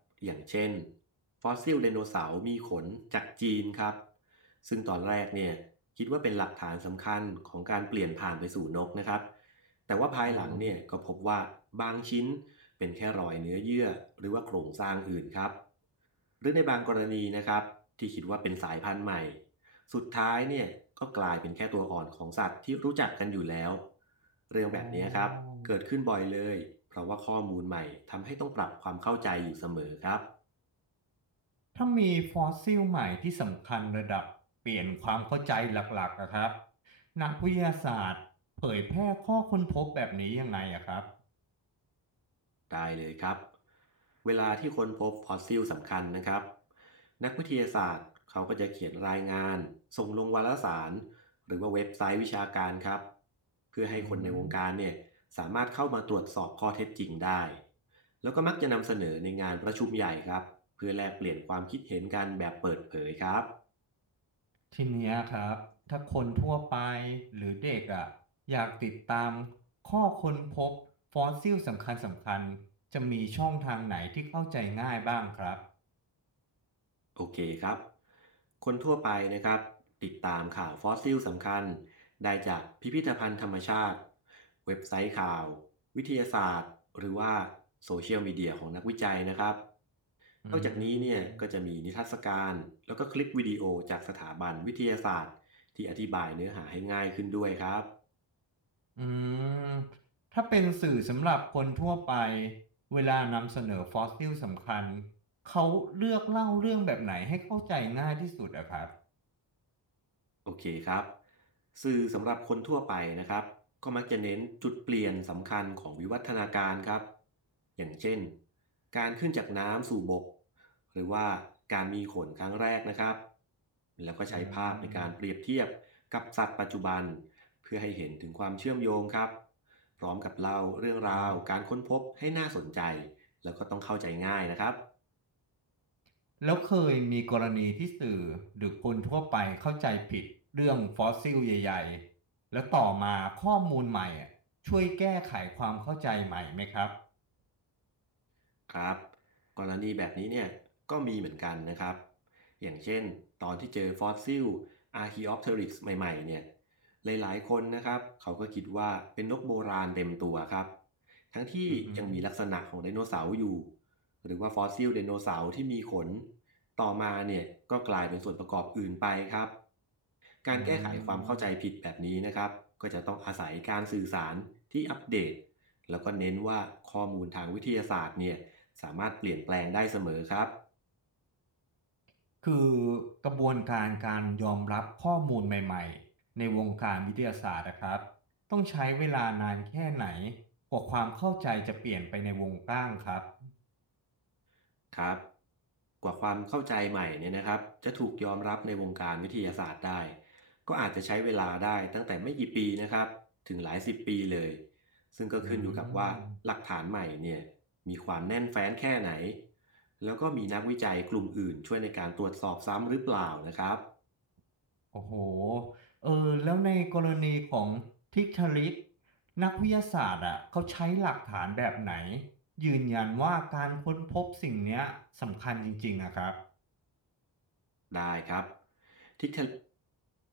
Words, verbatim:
อย่างเช่นฟอสซิลไดโนเสาร์มีขนจากจีนครับซึ่งตอนแรกเนี่ยคิดว่าเป็นหลักฐานสำคัญของการเปลี่ยนผ่านไปสู่นกนะครับแต่ว่าภายหลังเนี่ยก็พบว่าบางชิ้นเป็นแค่รอยเนื้อเยื่อหรือว่าโครงสร้างอื่นครับหรือในบางกรณีนะครับที่คิดว่าเป็นสายพันธุ์ใหม่สุดท้ายเนี่ยก็กลายเป็นแค่ตัวอ่อนของสัตว์ที่รู้จักกันอยู่แล้วเรื่องแบบนี้ครับเกิดขึ้นบ่อยเลยเพราะว่าข้อมูลใหม่ทำให้ต้องปรับความเข้าใจอยู่เสมอครับถ้ามีฟอสซิลใหม่ที่สำคัญระดับเปลี่ยนความเข้าใจหลักๆนะครับนักวิทยาศาสตร์เผยแพร่ข้อค้นพบแบบนี้ยังไงอะครับได้เลยครับเวลาที่ค้นพบฟอสซิลสำคัญนะครับนักวิทยาศาสตร์เขาก็จะเขียนรายงานส่งลงวารสารหรือว่าเว็บไซต์วิชาการครับเพื่อให้คนในวงการเนี่ยสามารถเข้ามาตรวจสอบข้อเท็จจริงได้แล้วก็มักจะนำเสนอในงานประชุมใหญ่ครับเพื่อแลกเปลี่ยนความคิดเห็นกันแบบเปิดเผยครับทีนี้ครับถ้าคนทั่วไปหรือเด็กอ่ะอยากติดตามข้อค้นพบฟอสซิลสำคัญสำคัญจะมีช่องทางไหนที่เข้าใจง่ายบ้างครับโอเคครับคนทั่วไปนะครับติดตามข่าวฟอสซิลสำคัญได้จากพิพิธภัณฑ์ธรรมชาติเว็บไซต์ข่าววิทยาศาสตร์หรือว่าโซเชียลมีเดียของนักวิจัยนะครับนอกจากนี้เนี่ยก็จะมีนิทรรศการแล้วก็คลิปวิดีโอจากสถาบันวิทยาศาสตร์ที่อธิบายเนื้อหาให้ง่ายขึ้นด้วยครับอืมถ้าเป็นสื่อสำหรับคนทั่วไปเวลานำเสนอฟอสซิลสำคัญเขาเลือกเล่าเรื่องแบบไหนให้เข้าใจง่ายที่สุดอะครับโอเคครับสื่อสำหรับคนทั่วไปนะครับก็มักจะเน้นจุดเปลี่ยนสำคัญของวิวัฒนาการครับอย่างเช่นการขึ้นจากน้ำสู่บกหรือว่าการมีขนครั้งแรกนะครับแล้วก็ใช้ภาพในการเปรียบเทียบกับสัตว์ปัจจุบันเพื่อให้เห็นถึงความเชื่อมโยงครับพร้อมกับเล่าเรื่องราวการค้นพบให้น่าสนใจแล้วก็ต้องเข้าใจง่ายนะครับแล้วเคยมีกรณีที่สื่อหรือคนทั่วไปเข้าใจผิดเรื่องฟอสซิลใหญ่ๆแล้วต่อมาข้อมูลใหม่ช่วยแก้ไขความเข้าใจใหม่ไหมครับครับกรณีแบบนี้เนี่ยก็มีเหมือนกันนะครับอย่างเช่นตอนที่เจอฟอสซิล Archaeopteryx ใหม่ๆเนี่ยหลายๆคนนะครับเขาก็คิดว่าเป็นนกโบราณเต็มตัวครับทั้งที่ยังมีลักษณะของไดโนเสาร์อยู่หรือว่าฟอสซิลไดโนเสาร์ที่มีขนต่อมาเนี่ยก็กลายเป็นส่วนประกอบอื่นไปครับการแก้ไขความเข้าใจผิดแบบนี้นะครับก็จะต้องอาศัยการสื่อสารที่อัปเดตแล้วก็เน้นว่าข้อมูลทางวิทยาศาสตร์เนี่ยสามารถเปลี่ยนแปลงได้เสมอครับคือกระบวนการการยอมรับข้อมูลใหม่ๆในวงการวิทยาศาสตร์นะครับต้องใช้เวลานานแค่ไหนกว่าความเข้าใจจะเปลี่ยนไปในวงกว้างครับครับกว่าความเข้าใจใหม่เนี่ยนะครับจะถูกยอมรับในวงการวิทยาศาสตร์ได้ก็อาจจะใช้เวลาได้ตั้งแต่ไม่กี่ปีนะครับถึงหลายสิบปีเลยซึ่งก็ขึ้นอยู่กับว่าหลักฐานใหม่เนี่ยมีความแน่นแฟ้นแค่ไหนแล้วก็มีนักวิจัยกลุ่มอื่นช่วยในการตรวจสอบซ้ำหรือเปล่านะครับโอ้โหเออแล้วในกรณีของทิกทาริสนักวิทยาศาสตร์อ่ะเขาใช้หลักฐานแบบไหนยืนยันว่าการค้นพบสิ่งนี้สำคัญจริงๆนะครับได้ครับทิกทา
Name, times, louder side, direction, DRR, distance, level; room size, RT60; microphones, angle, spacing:
voice 1, 0.2-0.9 1.4-3.9 4.6-5.6 6.0-9.2 9.9-11.5 11.7-12.4 12.8-15.5 16.4-17.6 18.0-19.4 19.9-23.8 24.5-25.3 25.6-26.7 26.9-30.2 42.7-43.4 44.2-46.4 46.8-48.0 48.3-51.0 51.5-53.0 53.7-54.9 55.3-57.6 58.2-60.4 60.8-63.4 77.2-77.8 78.6-79.6 80.0-81.8 82.2-84.0 84.3-85.6 85.9-86.6 86.9-87.5 87.8-89.6 90.5-95.3 95.8-97.8 110.5-111.1 111.8-113.4 113.8-117.0 117.8-118.3 118.9-120.2 120.9-121.4 121.7-123.2 124.0-125.7 126.1-127.2 127.6-129.3 130.0-133.1 133.4-134.7 148.7-149.0 149.6-150.5 150.9-151.9 152.6-153.1 153.4-154.6 154.9-156.4 157.0-160.7 161.3-163.6 164.2-166.2 166.8-169.5 170.2-172.5 172.8-174.5 174.7-175.3 175.9-178.4 178.8-180.5 194.9-195.2 196.0-200.1 200.7-203.1 203.5-204.6 205.1-206.2 206.4-207.4 207.9-209.3 210.0-213.8 227.9-228.4 229.0-229.5, right 2 dB, 45° right, 5 dB, 2.8 m, -33 dB
voice 2, 10.3-10.6 24.7-25.7 31.8-34.2 34.7-36.5 36.9-38.2 38.6-41.0 54.0-54.5 64.7-65.6 65.9-68.1 68.5-69.5 69.8-70.8 71.1-72.6 72.9-75.6 90.4-91.4 99.0-99.9 100.3-102.5 102.9-105.0 105.5-108.9 124.3-125.1 131.1-131.3 136.4-140.2 140.5-142.0 142.5-144.3 144.6-146.9 161.7-162.2 170.5-171.4 182.4-186.0 186.4-188.0 188.5-190.3 190.7-193.5 205.4-206.3 214.9-217.8 218.1-218.8 219.4-222.2 222.6-226.3, right 4 dB, 80° right, 5 dB, 2.3 m, -31 dB
19.0 x 10.0 x 4.6 m, 0.37 s
wide cardioid pair, 105°, 44 cm